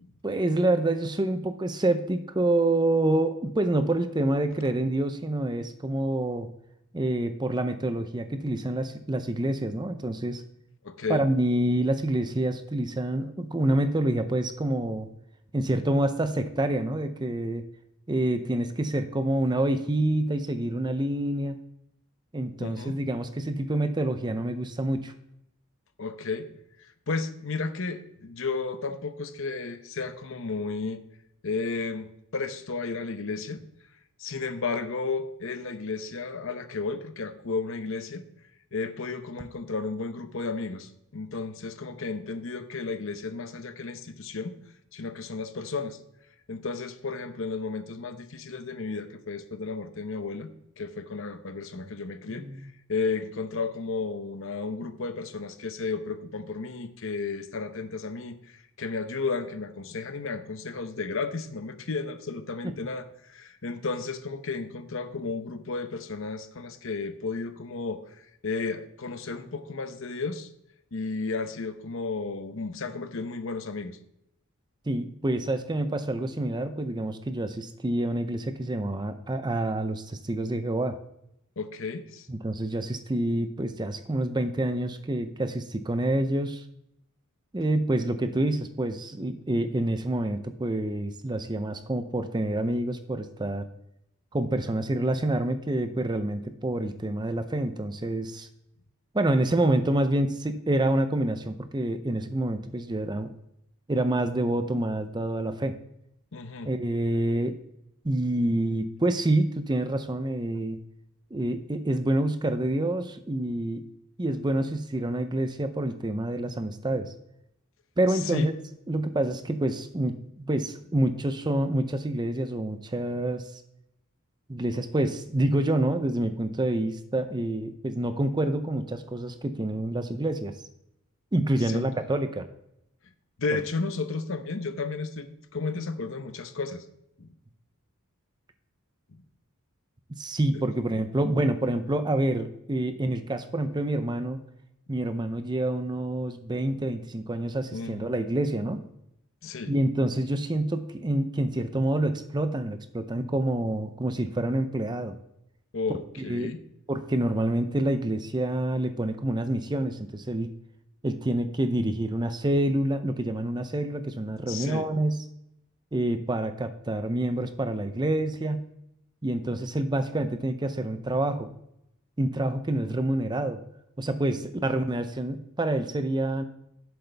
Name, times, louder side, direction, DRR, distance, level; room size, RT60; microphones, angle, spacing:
voice 1, 0.2-6.5 6.9-10.4 11.1-15.1 15.5-17.6 18.1-21.6 22.3-25.1 52.3-52.7 74.9-81.0 82.3-86.6 87.5-93.7 94.3-98.5 99.1-103.3 103.9-105.7 106.6-107.6 108.0-110.8 111.3-113.8 114.2-117.1 118.0-118.5 118.9-123.5 124.5-130.5 131.3-132.5 140.1-144.4 144.9-148.8 149.7-155.1 156.3-156.5 156.9-160.5 161.0-165.2 165.9-168.7 169.2-171.5 172.2-173.6 174.0-176.4, right 1 dB, 20° right, 9 dB, 0.6 m, -27 dB
voice 2, 10.8-11.2 22.6-23.0 26.0-26.5 26.8-31.0 31.4-33.6 34.2-38.2 38.7-44.5 44.9-46.0 46.5-50.5 50.8-52.4 52.9-70.5 70.9-74.0 81.6-82.3 106.3-106.7 118.1-118.5 131.6-131.9 133.4-136.8 137.2-137.3 139.1-139.2 140.5-140.7 147.7-148.1 149.4-149.7 155.7-156.6 164.5-164.9 172.7-173.0, left 4 dB, 60° left, 9 dB, 0.8 m, -33 dB
11.0 x 7.9 x 3.4 m, 0.78 s
head